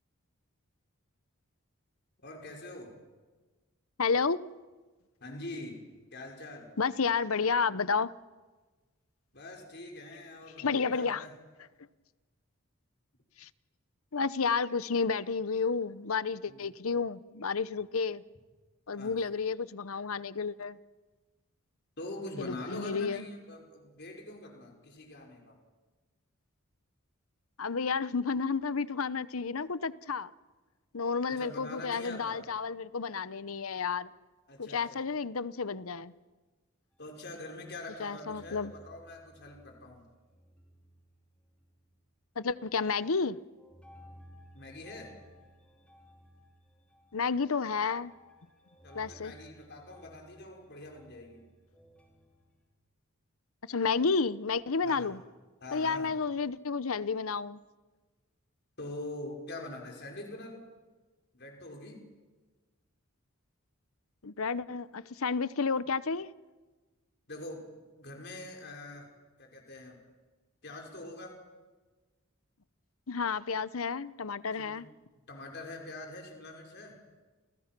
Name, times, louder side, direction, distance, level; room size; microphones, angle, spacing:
voice 1, 2.2-2.9 5.2-5.8 6.1-6.7 9.3-11.4 16.5-16.6 18.9-19.2 22.0-25.6 31.3-32.5 34.5-35.0 37.0-40.1 44.5-45.2 48.8-51.4 54.8-55.2 55.6-56.1 58.8-60.7 61.3-62.0 67.3-69.1 69.4-70.0 70.6-71.4 74.6-74.8 75.3-77.0, left 2 dB, 50° left, 5.3 m, -44 dB
voice 2, 4.0-4.4 6.8-8.1 10.6-11.2 13.4-13.5 14.1-18.2 18.9-20.8 22.4-23.2 27.6-30.3 30.9-34.1 34.6-36.1 38.0-38.7 42.4-43.4 47.1-48.1 48.9-49.3 53.7-55.2 55.7-57.6 64.2-66.3 73.1-74.9, left 5 dB, 75° left, 0.8 m, -31 dB
sound 1, 36.9-38.0 38.3-42.0 42.4-42.9 43.6-52.7, equal, 5° left, 5.0 m, -58 dB
30.0 x 29.5 x 6.1 m
head